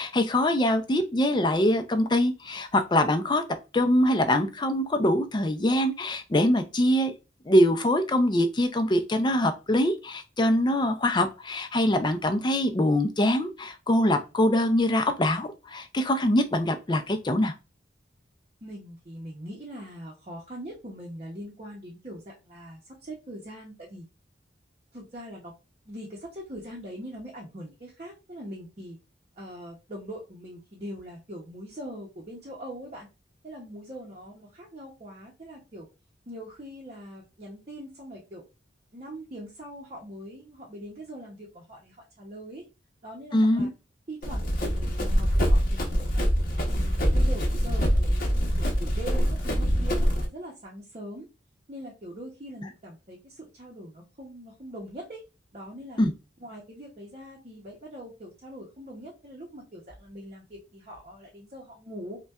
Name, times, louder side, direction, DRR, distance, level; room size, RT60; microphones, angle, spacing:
voice 1, 0.0-3.4 3.7-7.1 7.5-17.5 43.3-43.7 56.0-56.1, left 1 dB, 25° left, 8 dB, 0.4 m, -23 dB
voice 2, 18.6-24.1 24.9-25.5 25.9-29.0 29.4-33.1 33.4-35.9 36.3-38.4 38.9-42.6 43.0-43.7 44.1-46.2 46.7-51.3 51.7-55.2 55.5-56.0 56.4-62.2, equal, 35° right, -3 dB, 0.7 m, -42 dB
Run, 44.2-50.3, equal, 50° left, 0.9 m, -24 dB
5.3 x 2.2 x 2.3 m, 0.29 s
head